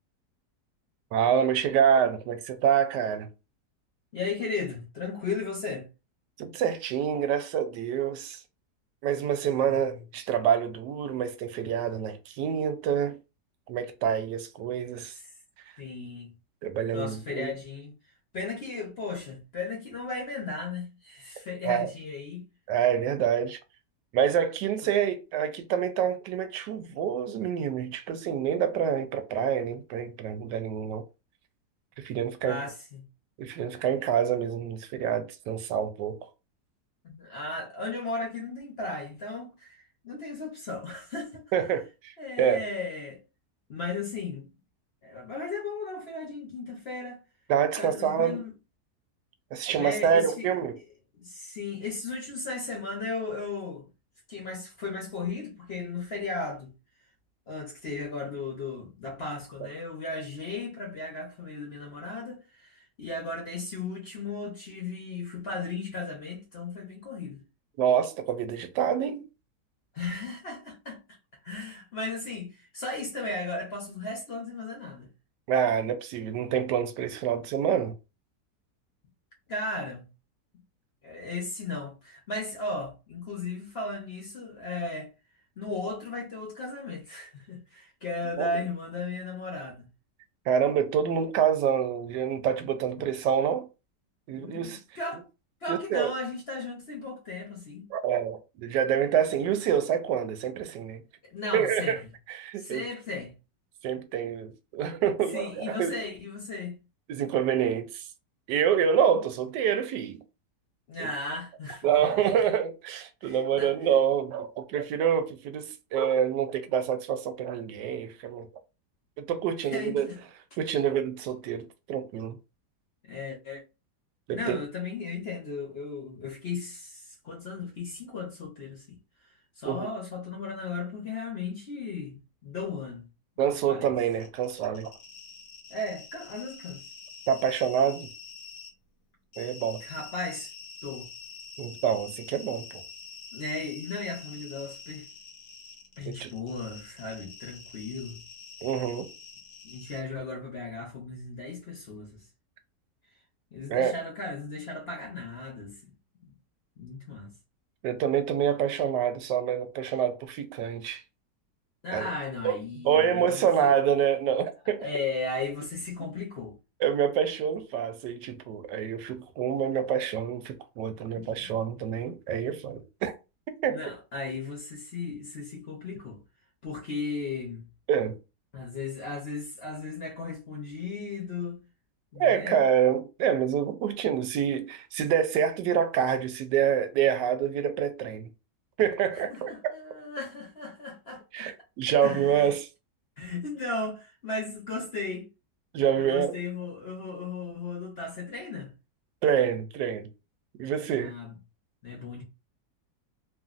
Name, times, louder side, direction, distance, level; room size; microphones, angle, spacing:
voice 1, 1.1-3.3 6.4-8.4 9.0-13.2 13.7-15.1 16.6-17.5 21.6-21.9 22.7-23.6 24.1-31.0 32.0-32.6 33.4-36.2 41.5-42.6 47.5-48.4 49.5-50.8 67.8-69.2 75.5-77.9 88.4-88.6 90.5-93.7 94.3-94.8 95.7-96.1 97.9-101.0 101.5-102.0 102.3-102.9 103.8-106.0 107.1-108.1 108.5-110.2 111.0-111.1 111.8-118.5 119.2-120.1 120.6-122.4 124.3-124.6 129.7-129.8 133.4-134.9 137.3-138.1 139.4-139.8 141.6-142.8 146.1-146.3 148.6-149.1 153.7-153.9 157.8-161.0 161.9-162.1 162.4-162.5 162.8-164.8 166.8-173.1 173.6-173.8 177.9-178.2 182.2-188.3 188.8-189.7 191.3-192.7 195.7-196.3 199.2-200.1 200.6-201.1, right 8 dB, 90° right, 1.2 m, -27 dB
voice 2, 4.1-5.9 9.6-10.0 15.2-15.3 15.8-16.3 16.9-17.9 18.3-22.5 32.4-33.0 37.0-41.5 42.2-43.2 43.7-44.5 45.0-47.2 47.8-48.5 49.8-50.5 51.2-53.9 54.3-56.7 57.5-67.4 69.9-71.0 71.4-75.1 79.5-80.1 81.0-85.1 85.6-89.9 93.0-93.1 94.3-95.2 95.6-97.9 101.2-102.0 102.6-103.3 105.3-106.8 110.9-111.9 112.2-112.3 113.2-113.7 119.6-120.2 123.0-123.6 124.3-129.0 129.6-133.0 133.4-133.9 135.7-136.8 139.8-140.5 140.8-141.1 143.3-145.1 146.0-148.2 149.6-152.3 153.5-155.8 156.2-156.4 156.8-157.3 161.8-163.7 164.8-166.5 171.2-171.6 173.7-176.2 176.6-177.7 178.5-181.6 182.1-182.6 189.1-191.5 192.0-192.5 193.2-195.3 196.0-198.7 200.9-201.4 201.8-202.2, left 3 dB, 50° left, 0.8 m, -36 dB
sound 1, 134.1-138.7 139.3-150.0, left 4 dB, 80° left, 1.3 m, -46 dB
3.0 x 2.5 x 2.4 m
omnidirectional pair, 1.8 m